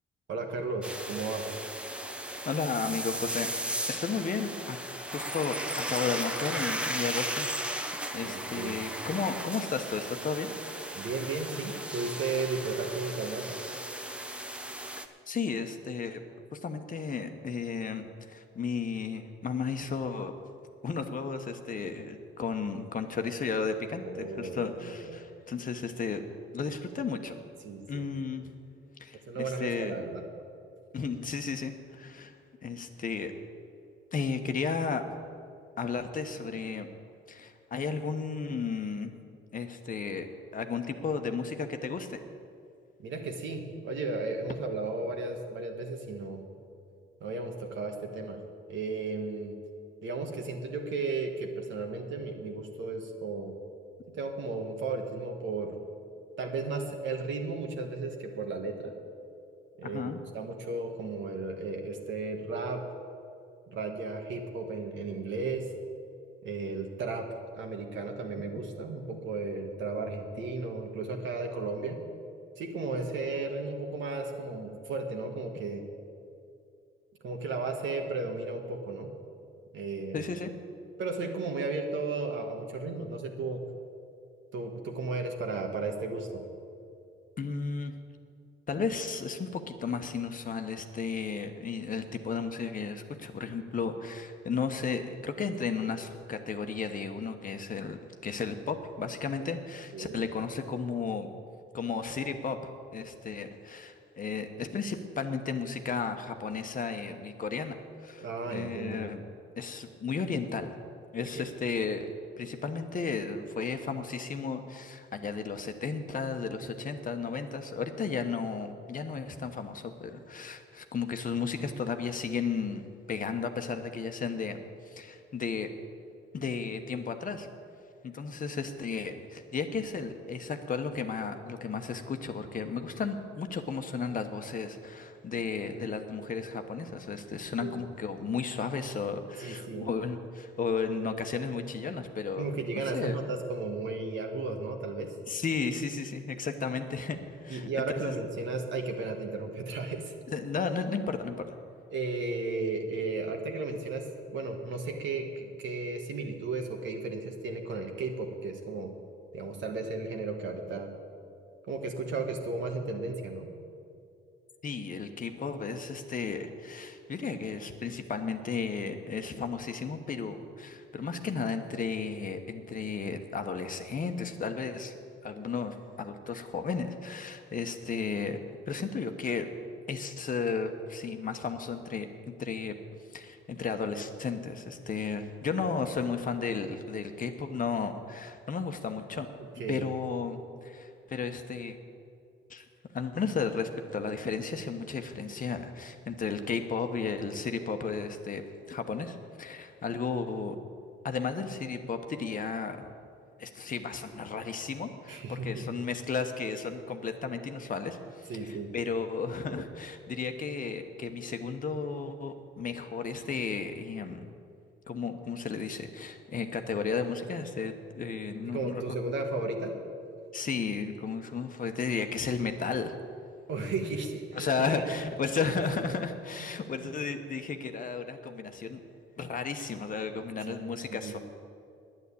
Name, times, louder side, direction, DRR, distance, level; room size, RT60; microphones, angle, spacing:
voice 1, 0.3-1.5 8.2-8.8 10.9-13.6 24.0-25.2 27.6-28.1 29.3-30.2 43.0-46.4 47.2-48.4 48.7-49.5 50.0-53.5 54.1-55.8 56.4-58.9 59.8-62.8 63.7-65.7 66.4-67.3 67.5-72.0 72.6-75.8 77.2-79.1 79.7-80.3 81.0-83.6 84.5-86.4 99.9-100.2 108.2-109.0 111.3-111.4 137.6-137.8 139.4-139.9 142.4-145.1 147.5-150.1 151.9-158.9 159.3-160.9 161.7-163.5 189.5-189.9 205.1-205.7 208.3-208.7 218.5-219.7 223.5-224.8 226.3-226.5 226.8-226.9 230.4-230.5 230.9-231.2, right 3 dB, 70° right, 4 dB, 1.6 m, -34 dB
sound 1, 0.8-15.1, right 1 dB, 5° right, 0.8 m, -36 dB
voice 2, 2.4-3.5 3.9-10.5 15.0-16.2 16.5-20.3 20.8-26.2 26.5-27.3 27.9-28.5 29.0-30.0 30.9-32.3 32.6-33.3 34.1-35.0 35.8-36.9 37.3-39.1 39.5-40.3 40.5-42.2 59.8-60.2 80.1-80.5 87.4-87.9 88.7-101.3 101.7-107.8 108.0-109.2 109.6-110.7 111.1-112.1 112.4-124.6 124.9-125.7 126.3-127.5 128.0-143.2 145.3-148.1 150.3-151.6 164.6-175.0 175.2-178.4 178.7-179.5 179.9-182.8 183.1-189.3 189.7-191.8 192.5-192.6 192.9-198.4 198.7-200.6 201.0-202.9 203.4-214.3 214.9-218.8 220.3-222.9 224.3-228.8 229.2-231.2, left 5 dB, 45° left, 7 dB, 1.0 m, -34 dB
10.0 x 9.4 x 8.5 m, 2.4 s
cardioid pair, 90°, 20 cm